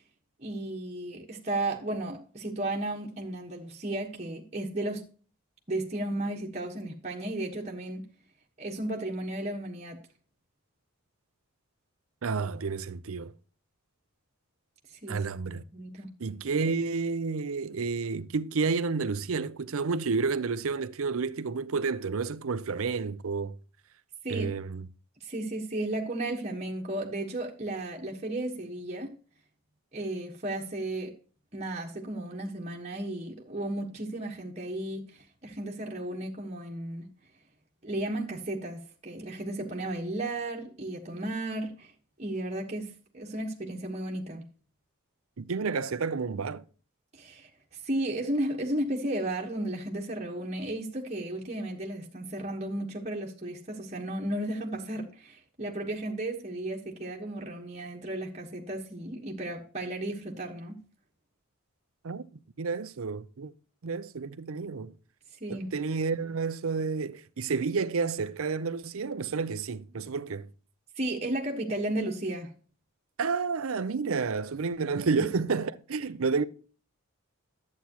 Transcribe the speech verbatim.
y está, bueno, situada en, An- en Andalucía, que es de los destinos más visitados en España y de hecho también es un patrimonio de la humanidad. Ah, tiene sentido. Sí, es Alhambra. bonito. ¿Y qué, eh, qué, qué hay en Andalucía? Lo he escuchado mucho. Yo creo que Andalucía es un destino turístico muy potente, ¿no? Eso es como el flamenco. eh, Sí, sí, sí, sí, es la cuna del flamenco. De hecho, la, la Feria de Sevilla eh, fue hace, nada, hace como una semana y hubo muchísima gente ahí. La gente se reúne como en, le llaman casetas, que la gente se pone a bailar y a tomar y de verdad que es, es una experiencia muy bonita. ¿y qué es una caseta como un bar? Sí, es una, es una especie de bar donde la gente se reúne. He visto que últimamente las están cerrando mucho para los turistas, o sea, no, no los dejan pasar. La propia gente de Sevilla se queda como reunida dentro de las casetas y, y para bailar y disfrutar, ¿no? Ah, mira eso. Mira eso, qué entretenido. No Sí, tenía idea de eso de... ¿Y Sevilla queda cerca de Andalucía? Me suena que sí, no sé por qué. sí, es la capital de Andalucía. Ah, mira, súper ignorante yo. No tengo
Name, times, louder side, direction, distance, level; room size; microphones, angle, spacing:
voice 1, 0.4-5.1 5.7-8.0 8.6-10.0 15.0-15.2 15.5-16.1 24.2-24.5 25.2-29.1 29.9-31.1 31.5-35.0 35.4-37.1 37.8-41.9 42.2-44.4 47.1-60.7 65.4-65.7 71.0-72.5 75.2-75.3, right 1 dB, 30° right, 1.3 m, -34 dB
voice 2, 12.2-13.3 15.1-15.6 16.2-23.6 24.3-24.9 45.4-46.6 62.0-62.3 62.6-63.5 63.8-64.9 65.5-70.5 73.2-76.4, right 4 dB, 65° right, 0.6 m, -30 dB
11.5 x 8.4 x 3.0 m
head